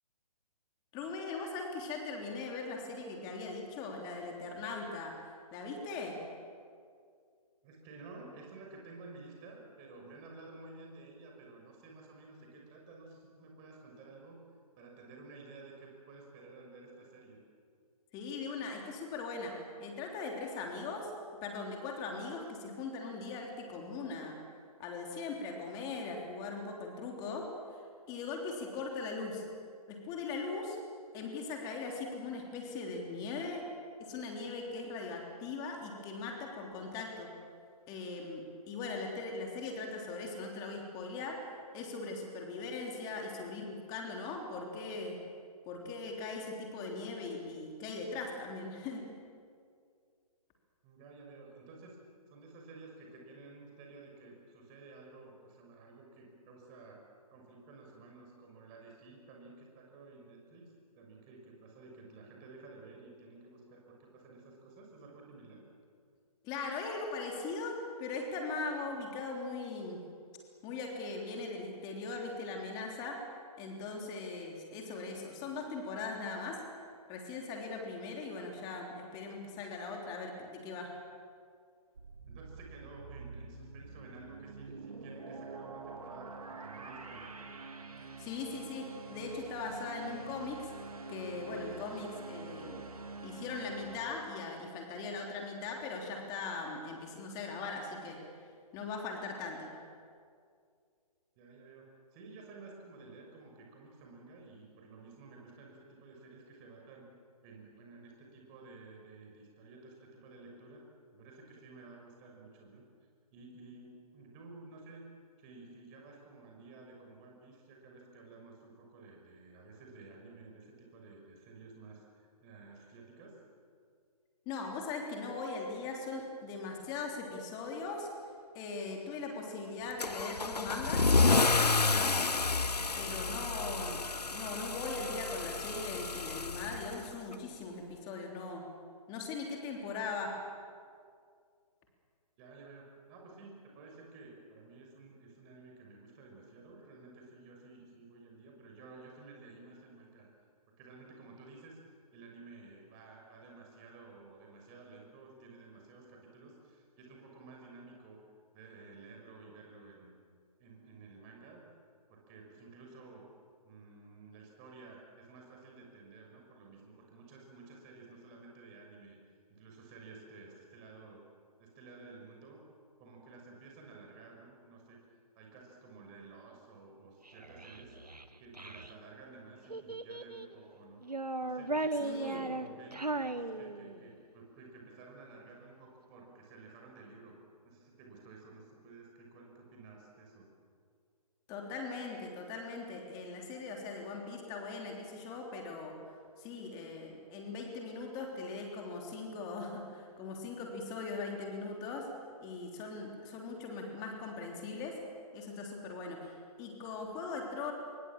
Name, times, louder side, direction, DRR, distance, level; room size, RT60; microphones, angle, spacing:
voice 1, 0.9-6.2 18.1-21.1 21.4-24.4 24.8-27.8 28.1-29.4 29.9-30.8 31.1-33.6 34.0-37.3 37.9-41.4 41.7-45.2 45.6-49.0 66.4-70.0 70.6-73.2 73.6-76.6 77.1-80.9 88.2-90.7 91.1-92.8 93.2-98.2 98.7-99.7 124.4-128.1 128.5-132.4 133.0-134.0 134.3-138.6 139.1-140.3 182.0-182.5 191.5-195.9 196.4-202.1 202.4-205.0 205.3-207.7, left 4 dB, 20° left, 1 dB, 3.4 m, -40 dB
voice 2, 7.6-14.4 14.8-17.4 42.2-42.3 50.8-52.0 52.3-57.0 57.3-65.6 82.3-87.3 101.4-107.1 107.4-110.8 111.1-112.8 113.3-115.1 115.4-123.3 142.4-150.3 150.8-151.8 152.1-158.2 158.5-160.1 160.6-161.6 162.1-163.3 163.6-169.2 169.5-171.2 171.6-172.6 173.0-175.0 175.3-177.9 178.4-181.0 181.4-187.4 187.6-190.5, right 3 dB, 25° right, 0 dB, 6.1 m, -53 dB
sound 1, 82.0-94.1, right 4 dB, 65° right, 2.8 m, -46 dB
Car / Engine starting / Accelerating revving vroom, 130.0-137.3, left 4 dB, 85° left, 0.9 m, -30 dB
Child speech kid speaking, 177.3-178.9 179.7-180.6 181.0-184.1, right 2 dB, 90° right, 1.5 m, -37 dB
28.0 x 23.0 x 7.5 m, 2.2 s
figure-of-eight pair, 140°, 20 cm